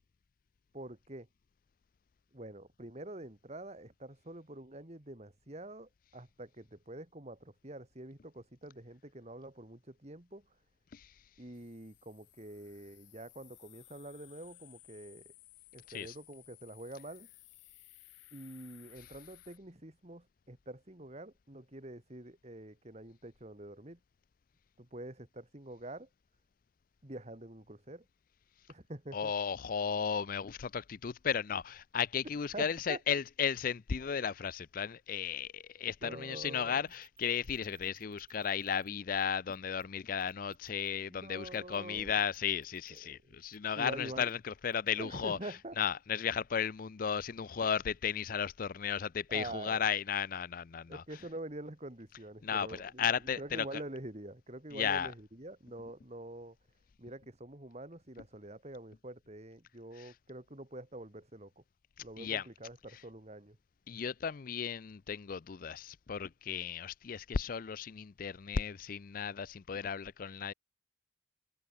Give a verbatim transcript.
¿Por qué? Bueno, primero de entrada, estar solo por un año es demasiado hasta que te puedes como atrofiar. Sí he visto cositas de gente que no habla por mucho tiempo y como que ya cuando comienza a hablar de nuevo, como que el Sí, es- cerebro como que se la juega mal. Y entrando a tecnicismos, estar sin hogar no quiere decir eh, que no hay un techo donde dormir. Tú puedes estar sin hogar viajando en un crucero. Ojo, me gusta tu actitud, pero no. Aquí hay que buscar el, se- el- el sentido de la frase. En plan, eh, estar un año sin hogar No, quiere decir eso, que tienes que buscar ahí la vida, donde dormir cada noche, donde buscar no. comida. Sí, sí, sí, sí. Sin hogar Igual, no es estar igual. en el crucero de lujo. No, no es viajar por el mundo siendo un jugador de tenis a los torneos A T P y jugar Ah, ahí. No, no, no, no, es no. que eso no venía en las condiciones, No, pues pero ahora te, creo te que lo... igual lo ca- elegiría. Creo que igual lo Ya. elegiría. No, no. Mira que somos humanos y la soledad pega muy fuerte, ¿eh? Yo creo que uno puede hasta volverse loco. Lo veo Ya. complicado estar solo un año. Yo también tengo dudas, porque, hostia, es que solo, sin internet, sin nada, sin poder hablar con nadie.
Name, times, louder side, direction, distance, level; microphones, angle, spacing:
voice 1, 0.7-1.3 2.3-10.5 11.4-15.3 15.7-17.3 18.3-24.0 24.8-26.1 27.0-28.1 28.7-29.3 32.5-33.2 36.0-36.8 41.1-42.2 42.9-43.4 43.7-44.3 45.0-45.8 49.3-49.8 50.9-53.1 53.4-56.6 57.0-61.6 62.0-63.6, right 1 dB, 35° right, 2.2 m, -46 dB
sound 1, 11.5-19.6, left 17 dB, 80° left, 2.6 m, -59 dB
voice 2, 29.1-51.0 52.4-53.8 54.7-55.1 60.0-60.1 62.2-62.5 63.9-70.5, left 7 dB, 50° left, 0.4 m, -35 dB
sound 2, 36.9-38.9 39.2-39.3 39.5-39.9 40.2-40.9 41.5-41.8 42.2-43.0 43.5-43.6 44.2-44.3 44.7-44.9, right 8 dB, 20° right, 7.0 m, -61 dB
head